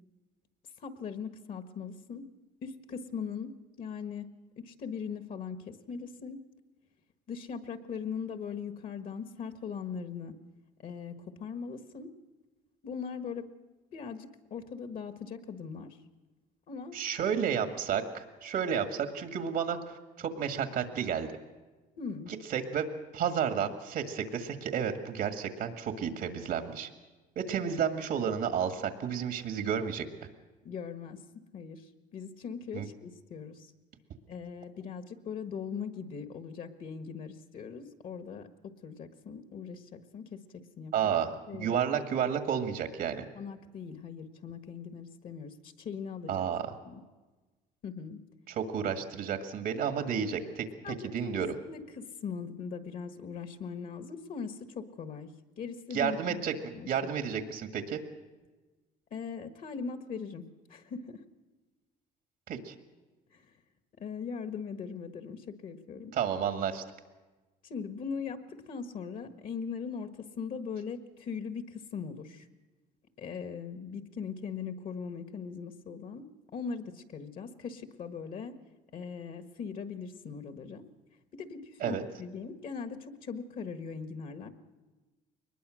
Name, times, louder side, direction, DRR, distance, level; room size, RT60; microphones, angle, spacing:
voice 1, 0.8-2.2 2.6-3.5 3.8-4.3 4.6-6.4 7.3-10.3 10.8-12.1 12.8-13.5 13.9-16.0 16.7-16.9 22.0-22.3 30.6-31.2 31.5-33.7 34.3-38.5 38.8-40.4 40.8-40.9 41.5-41.7 43.3-46.5 46.9-47.0 47.8-48.2 50.8-55.3 55.6-56.4 56.7-56.9 59.1-60.4 60.7-61.2 63.3-63.4 64.0-66.1 67.6-72.5 73.2-76.3 76.5-78.5 78.9-80.8 81.4-84.5, left 6 dB, 55° left, 8 dB, 1.6 m, -40 dB
voice 2, 16.9-21.3 22.5-22.9 23.1-26.9 27.4-30.0 32.7-32.9 40.9-43.2 46.3-46.7 48.5-51.5 55.9-56.5 56.9-58.0 62.5-62.7 66.1-66.8 81.8-82.0, right 8 dB, 70° right, 7 dB, 1.8 m, -31 dB
22.0 x 20.5 x 6.4 m, 1.2 s
cardioid pair, 110°, 17 cm